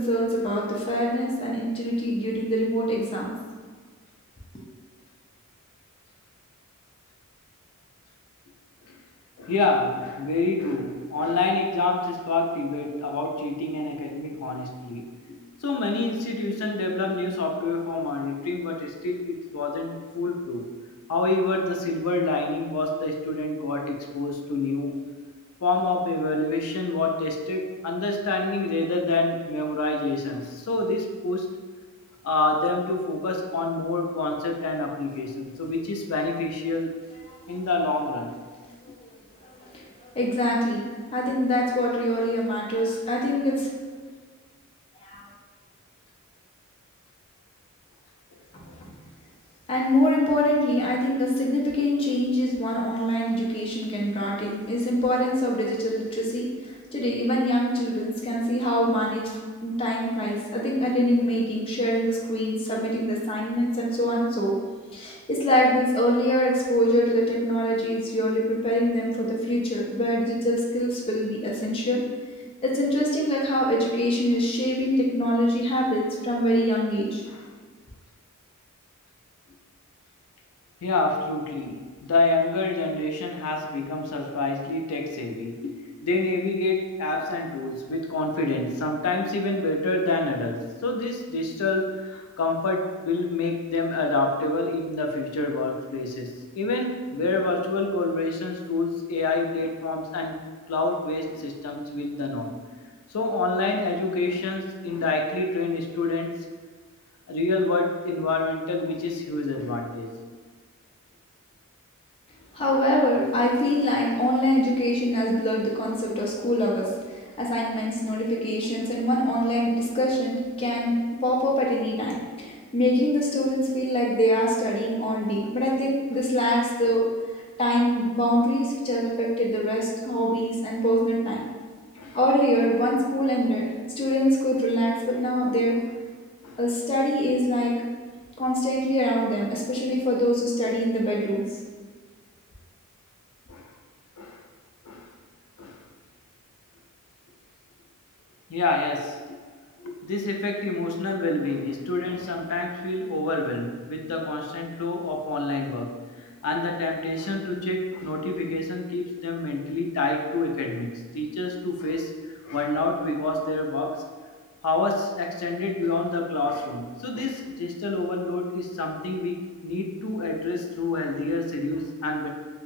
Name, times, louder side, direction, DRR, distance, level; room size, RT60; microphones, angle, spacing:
voice 1, 0.0-3.3 37.3-37.6 38.9-39.1 39.4-40.8 41.1-43.7 45.0-45.3 48.5-48.9 49.7-64.5 64.9-72.0 72.6-77.2 112.5-120.9 121.2-127.0 127.3-131.4 132.1-133.7 134.0-135.7 136.6-137.7 138.4-141.6, equal, 25° left, -3 dB, 0.5 m, -24 dB
voice 2, 9.4-15.1 15.6-20.7 21.1-25.0 25.6-31.5 32.2-36.9 37.5-38.4 48.7-48.8 77.3-77.4 80.8-85.7 86.0-100.3 100.7-102.5 103.1-106.3 107.3-110.1 132.0-132.2 136.4-136.6 143.5-143.7 144.2-144.4 144.9-145.1 145.6-145.8 148.5-149.4 149.8-164.0 164.6-169.4 169.6-172.3, left 2 dB, 75° left, 3 dB, 0.4 m, -27 dB
2.8 x 2.6 x 2.6 m, 1.5 s
head